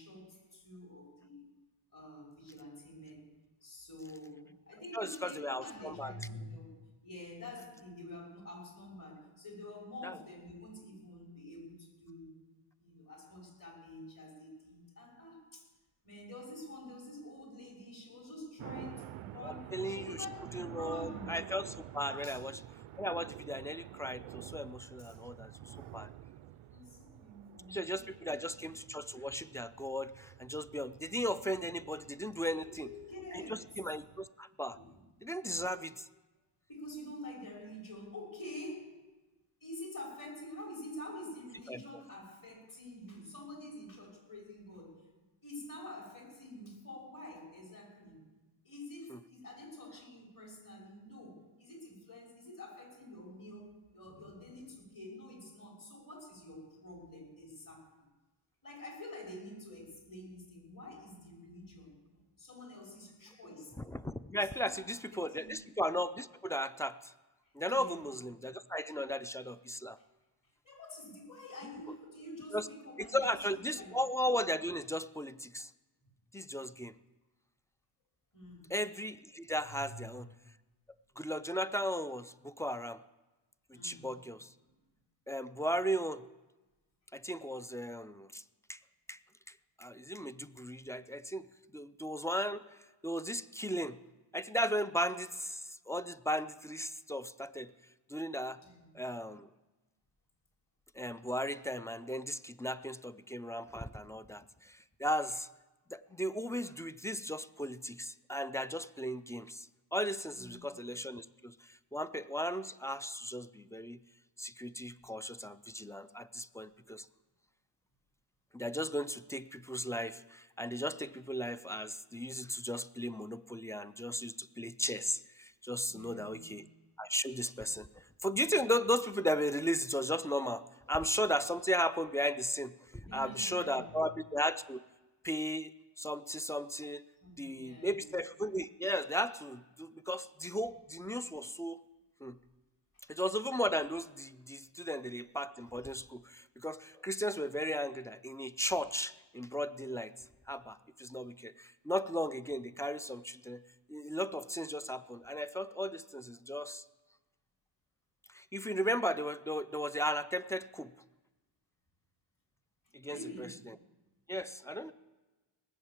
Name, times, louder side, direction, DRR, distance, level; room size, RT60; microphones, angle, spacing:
voice 1, 0.0-1.5 1.9-3.3 3.6-12.4 12.8-15.7 16.0-20.3 20.5-21.3 22.0-22.4 25.0-25.2 26.7-28.1 28.5-28.6 32.4-33.7 34.7-35.2 35.6-35.8 36.7-38.9 39.6-45.1 45.4-48.2 48.6-57.9 58.6-63.7 64.4-65.6 67.7-68.1 70.0-70.1 70.6-74.0 78.3-78.7 79.7-80.1 83.7-84.1 84.6-84.7 98.6-99.0 110.3-110.7 125.9-126.6 133.0-134.0 137.2-138.1 144.8-144.9 163.1-163.6, left 1 dB, 40° left, -1 dB, 5.3 m, -48 dB
voice 2, 4.9-6.1 10.0-10.1 19.4-20.2 20.5-22.5 23.0-26.1 27.7-32.9 33.3-34.8 35.2-35.9 41.7-41.8 63.8-67.1 67.5-70.0 72.5-72.7 73.0-75.7 76.3-76.9 78.7-80.3 81.2-83.0 83.7-84.5 85.3-86.2 87.1-88.4 88.7-88.8 89.1-89.2 89.5-91.5 91.7-92.6 93.0-94.0 94.3-97.7 98.1-98.6 98.9-99.5 101.0-105.5 105.9-114.0 114.4-117.1 118.5-126.7 127.0-134.8 135.2-137.0 137.4-141.8 142.2-142.4 143.1-150.1 150.5-153.6 153.9-156.8 158.3-160.9 162.9-163.8 164.3-164.9, equal, 5° left, 14 dB, 0.4 m, -36 dB
sound 1, 18.6-34.3, right 14 dB, 90° right, 0.6 m, -50 dB
18.5 x 8.1 x 7.4 m, 1.2 s
cardioid pair, 90°, 49 cm